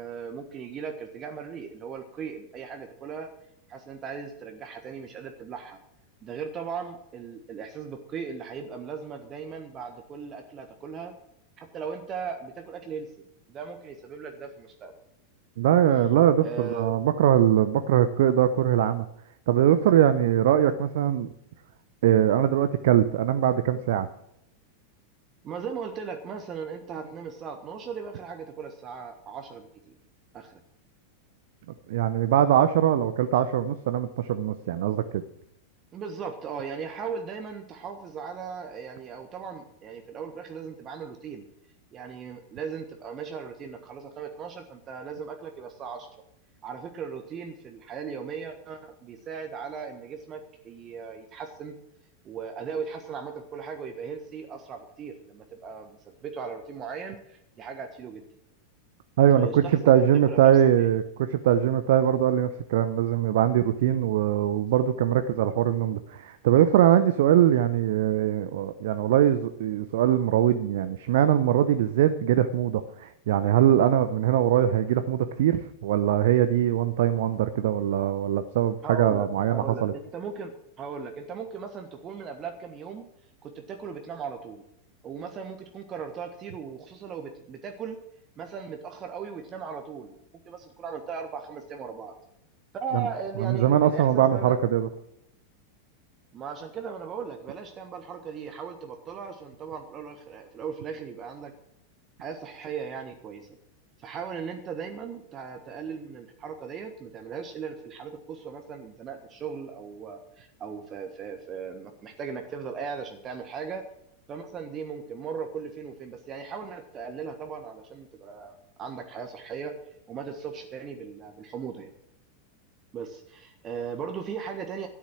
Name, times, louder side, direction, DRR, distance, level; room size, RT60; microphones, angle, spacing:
voice 1, 0.0-3.3 3.7-5.8 6.2-11.1 11.6-13.1 13.5-14.9 16.4-17.0 25.4-30.0 30.3-30.6 35.9-41.4 41.9-46.1 46.6-51.7 52.2-58.3 59.3-60.9 78.8-83.1 83.4-84.6 85.0-88.0 88.4-90.1 90.4-92.1 92.7-94.6 96.3-101.5 102.2-103.5 104.0-113.9 114.3-119.7 120.1-121.9 122.9-124.9, right 6 dB, 30° right, 5 dB, 1.4 m, -38 dB
voice 2, 15.6-19.0 19.5-21.3 22.0-24.1 31.9-35.2 59.2-79.9 92.9-93.1 93.4-94.9, right 11 dB, 55° right, 11 dB, 0.7 m, -22 dB
12.5 x 10.0 x 6.3 m, 0.80 s
figure-of-eight pair, 90°, 0 cm